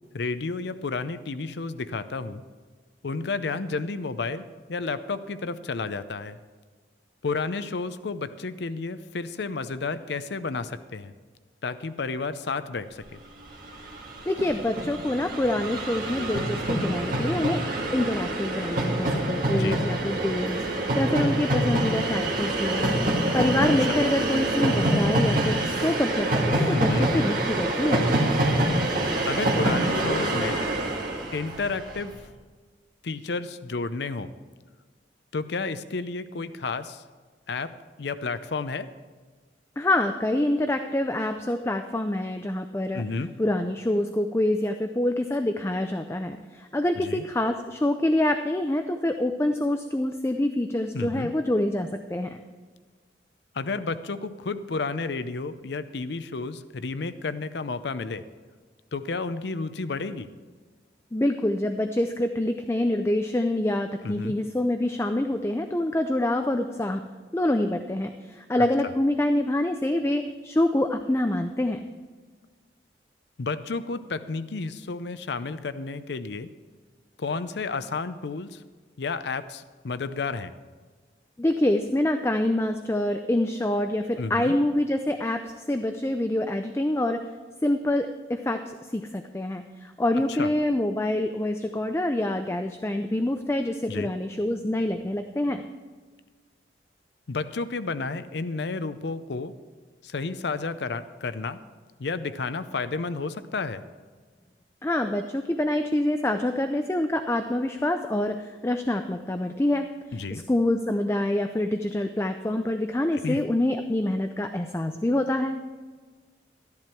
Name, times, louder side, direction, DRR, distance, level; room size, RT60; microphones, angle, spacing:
voice 1, 0.1-2.4 3.0-6.4 7.2-11.1 11.6-13.2 19.6-19.8 23.9-24.0 26.7-27.1 29.3-30.6 31.3-32.1 33.0-34.3 35.3-37.0 37.5-37.7 38.0-38.9 42.9-43.3 47.0-47.2 50.9-51.3 53.5-58.2 58.9-60.3 64.0-64.4 68.6-68.7 73.4-76.5 77.2-78.6 79.0-80.5 84.2-84.6 90.3-90.5 93.9-94.1 97.3-99.5 100.0-101.6 102.0-103.8 110.1-110.4 113.1-113.4, left 4 dB, 70° left, 13 dB, 0.6 m, -31 dB
Train, 13.4-13.5 13.6-32.1, right 1 dB, 50° right, 2.1 m, -26 dB
voice 2, 14.3-17.6 17.9-28.0 39.8-43.0 43.4-52.4 61.1-67.0 67.3-71.8 81.4-87.2 87.6-95.6 104.8-115.6, left 1 dB, 15° left, 7 dB, 0.4 m, -26 dB
13.5 x 10.5 x 4.5 m, 1.4 s
head